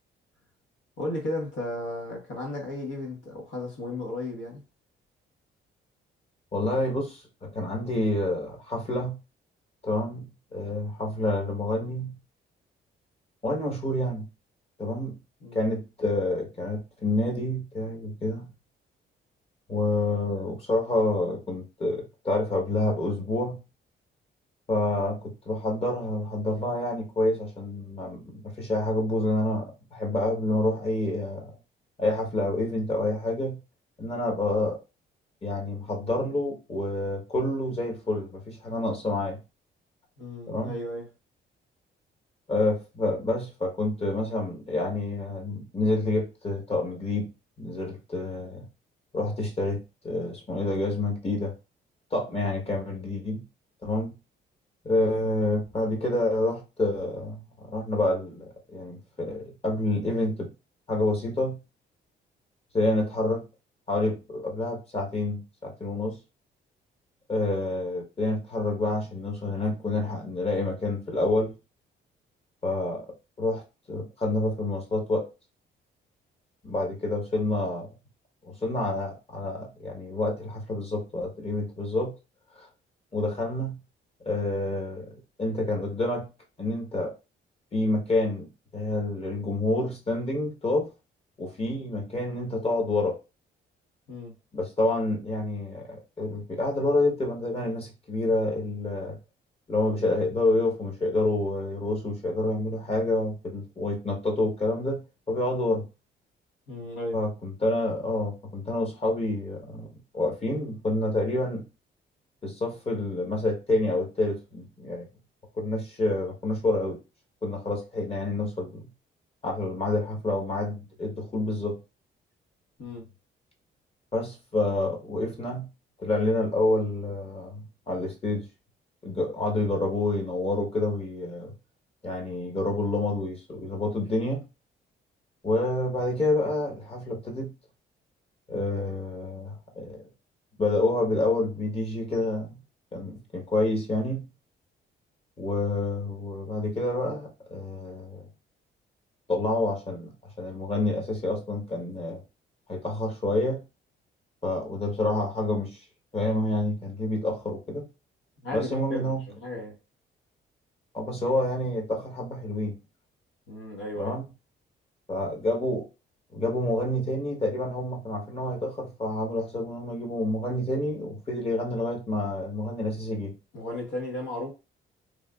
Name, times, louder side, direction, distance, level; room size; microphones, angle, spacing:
voice 1, 1.0-4.6 15.4-15.6 40.2-41.1 94.1-94.4 106.7-107.2 122.8-123.1 158.4-159.8 163.5-164.2 173.5-174.5, left 1 dB, 70° left, 1.1 m, -34 dB
voice 2, 6.5-9.1 9.8-12.1 13.4-14.3 14.8-15.2 15.5-18.5 19.7-23.6 24.7-31.5 32.0-33.6 34.0-34.8 35.4-39.4 40.5-40.7 42.5-47.3 47.6-48.7 49.1-51.5 52.1-53.4 53.8-54.1 54.8-60.5 60.9-61.6 62.7-63.5 63.9-66.2 67.3-71.5 72.6-73.1 73.4-73.6 73.9-75.3 76.6-77.9 78.4-82.1 82.6-82.7 83.1-83.8 84.2-86.3 86.6-87.1 87.7-88.5 88.7-90.9 91.4-93.2 94.5-99.2 99.7-105.0 105.3-105.9 107.1-109.9 110.1-111.6 112.4-115.1 115.6-117.0 117.4-118.9 119.4-121.8 124.1-125.7 126.0-128.4 129.0-131.5 132.0-134.4 135.4-137.5 138.5-140.1 140.6-142.6 142.9-144.2 145.4-148.2 149.3-150.1 150.4-152.2 152.7-153.6 154.4-155.8 156.1-157.9 158.5-159.2 160.9-162.7 164.0-164.2 165.1-165.9 166.3-173.4, left 2 dB, 30° left, 1.0 m, -28 dB
3.2 x 2.4 x 2.3 m
cardioid pair, 90°, 20 cm